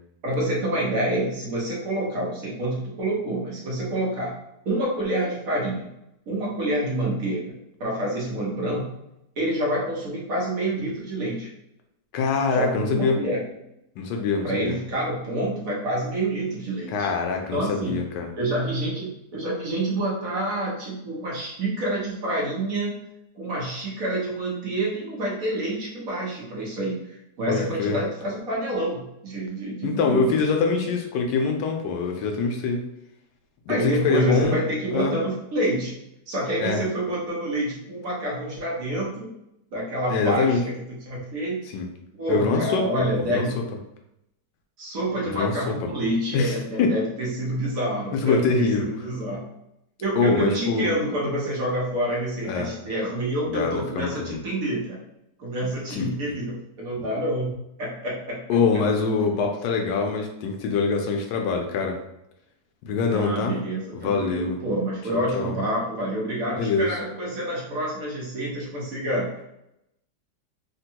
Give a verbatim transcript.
Para você ter uma ideia, se você colocar, eu não sei quanto que tu colocou, mas se você colocar uma colher de farinha, uma colher de manteiga para fazer esse molho branco, ele já vai consumir quase meio litro de leite. Só Caraca, eu não com uma sabia. colher. Não sabia, não Para ele sabia. ficar no ponto, vai quase meio litro de leite. Caraca, eu não Então, assim, sabia, cara. eu já vi gente, eu já vi gente botar, tipo, uma xícara de farinha com uma xícara de manteiga e não vai ter leite que baixe para isso aí. Com essa Pode quantidade, crer. tu faz um panelão de, de, de, de Então, eu fiz molho. exatamente isso. Coloquei um montão, pô. Eu fiz exatamente isso aí. Deve Aí ser que ficaria depois você vai bom. ter que ir botando leite. Só que aí É, você foi é, botando leite com o macarrão já dentro daquela é, pasta que exatamente. tu tinha feito. Sim. Foi Pô, uma cara, sopa, olha, pô. Foi uma deve, sopa. sopa de Foi uma macarrão com sopa. leite é, é- deve ter sido bizarro. Ficou Deve ter sido terrível. bizarro. Eu, Ô, eu, eu mas, te pô. entendo quando você joga fora a receita. É, É ruim, eu, eu dá, tô, dá pra ficar começo a te muito. entender, cara. Começo a te Sim. entender. Não dá, não. Ô, mas o papo tá legal, mas tem que ter duas ligações de trabalho, cara. Obrigadão, Ah, tá? beleza, tranquilo. Valeu. Pô, mas foi Tchau, ótimo tchau. papo, valeu, obrigado. Espero Beleza. que você nas próximas receitas consiga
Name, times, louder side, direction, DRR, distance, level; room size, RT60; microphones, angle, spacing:
voice 1, 0.2-4.3 4.6-5.9 6.3-7.5 7.8-8.9 9.4-11.5 12.5-13.4 14.4-17.1 17.5-18.0 18.3-23.0 23.3-27.0 27.4-30.4 33.7-36.0 36.3-39.3 39.7-41.6 42.1-43.7 44.8-49.4 50.0-55.0 55.4-58.4 59.2-59.3 63.1-69.3, right 1 dB, 60° right, -4 dB, 1.2 m, -27 dB
voice 2, 12.1-13.2 14.0-14.8 16.9-18.3 27.5-28.0 29.8-32.8 33.7-34.6 34.9-35.2 36.6-36.8 40.1-40.6 41.7-41.9 42.3-42.8 43.2-43.5 45.3-45.5 46.3-47.0 48.1-48.9 50.2-50.9 52.4-52.7 53.4-54.4 55.9-56.1 58.5-62.0 62.8-63.5 63.9-64.6 65.1-65.6 66.6-67.0, left 4 dB, 90° left, 3 dB, 1.2 m, -24 dB
3.5 x 2.2 x 2.8 m, 0.83 s
omnidirectional pair, 1.8 m